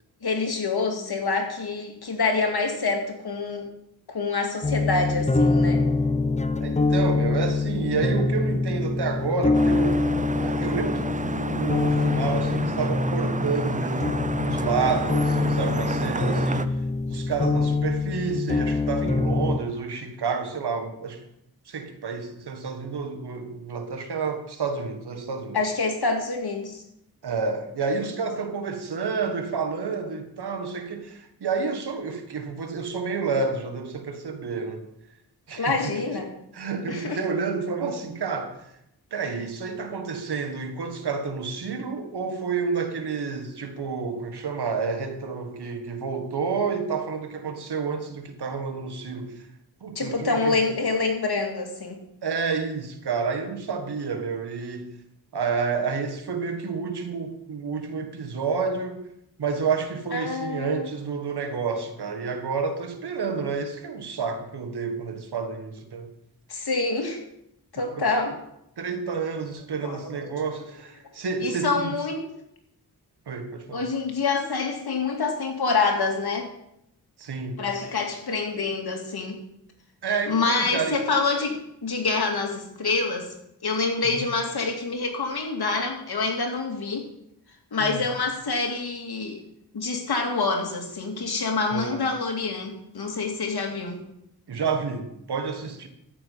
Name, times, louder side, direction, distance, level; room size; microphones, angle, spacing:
voice 1, 0.2-3.7 4.1-5.8 25.5-26.8 35.6-36.3 36.9-37.2 49.9-52.0 60.1-60.9 66.5-67.2 67.7-68.4 69.8-70.1 71.4-72.3 73.7-76.5 77.6-79.4 80.3-83.3 83.6-87.0 87.7-89.4 89.7-94.0, left 3 dB, 70° left, 2.6 m, -26 dB
sound 1, 4.6-19.6, left 3 dB, 20° left, 0.7 m, -25 dB
voice 2, 6.6-10.0 10.4-16.7 17.1-21.2 21.7-25.6 27.2-34.8 35.5-36.0 36.5-38.7 39.1-49.4 49.8-50.6 52.2-54.9 55.3-59.1 59.4-66.1 67.9-68.0 68.8-71.9 73.3-73.9 77.2-77.6 80.0-81.0 84.0-84.2 87.8-88.0 91.7-92.0 94.5-95.9, right 5 dB, 80° right, 1.6 m, -29 dB
Vehicle horn car horn honking / Traffic noise roadway noise, 9.5-16.7, right 3 dB, 20° right, 0.6 m, -31 dB
15.0 x 7.0 x 5.6 m
cardioid pair, 65°, 39 cm